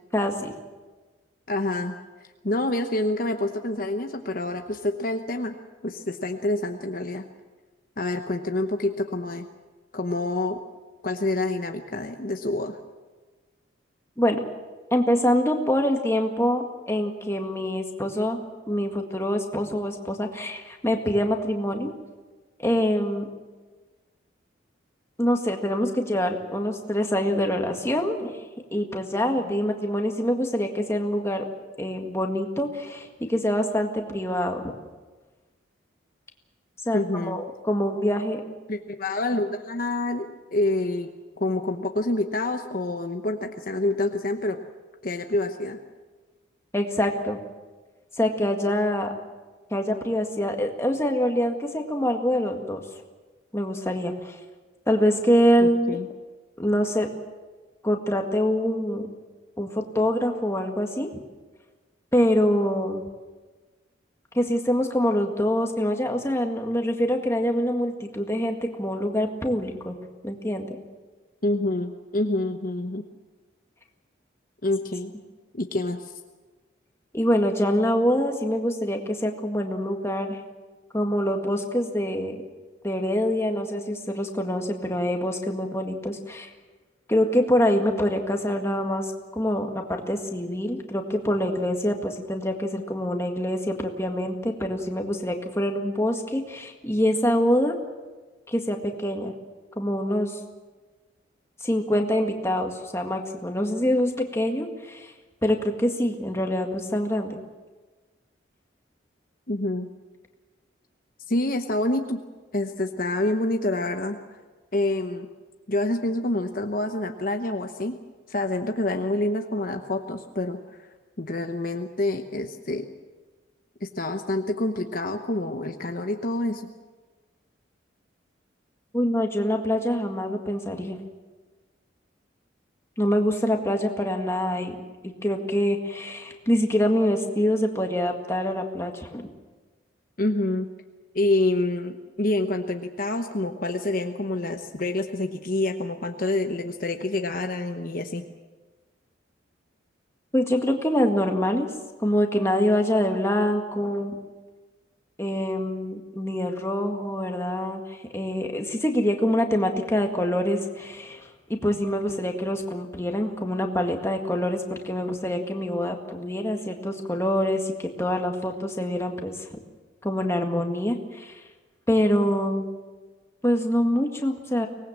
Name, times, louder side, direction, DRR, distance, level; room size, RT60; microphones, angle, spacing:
voice 1, 0.1-0.5 14.2-14.4 14.9-21.9 22.6-23.3 25.2-28.4 28.7-31.4 31.8-34.7 36.9-38.4 46.7-47.4 48.2-49.1 49.7-52.8 53.5-54.4 54.9-56.0 56.6-57.1 57.8-59.1 59.6-61.1 62.1-63.0 64.3-70.0 70.2-70.8 77.1-80.4 80.9-82.4 82.8-86.5 87.1-97.8 98.5-99.3 99.8-100.4 101.6-105.1 105.4-107.4 128.9-131.0 133.0-134.8 135.0-139.3 150.3-151.7 152.0-154.2 155.2-169.6 170.0-171.4 171.9-172.6 173.4-174.7, equal, 15° left, 3 dB, 1.9 m, -25 dB
voice 2, 1.5-1.9 2.4-5.6 5.8-7.2 8.0-9.4 9.9-10.6 11.0-12.8 29.4-29.6 36.9-37.4 38.7-41.1 41.4-44.6 45.0-45.8 55.6-56.1 71.4-73.0 74.6-75.1 75.5-76.1 109.5-109.9 111.3-112.2 112.5-114.2 114.7-115.3 115.7-118.0 118.3-120.6 121.2-122.9 123.8-126.6 140.2-140.7 141.1-148.2, left 2 dB, 45° left, 5 dB, 1.0 m, -27 dB
24.5 x 19.0 x 7.3 m, 1.3 s
head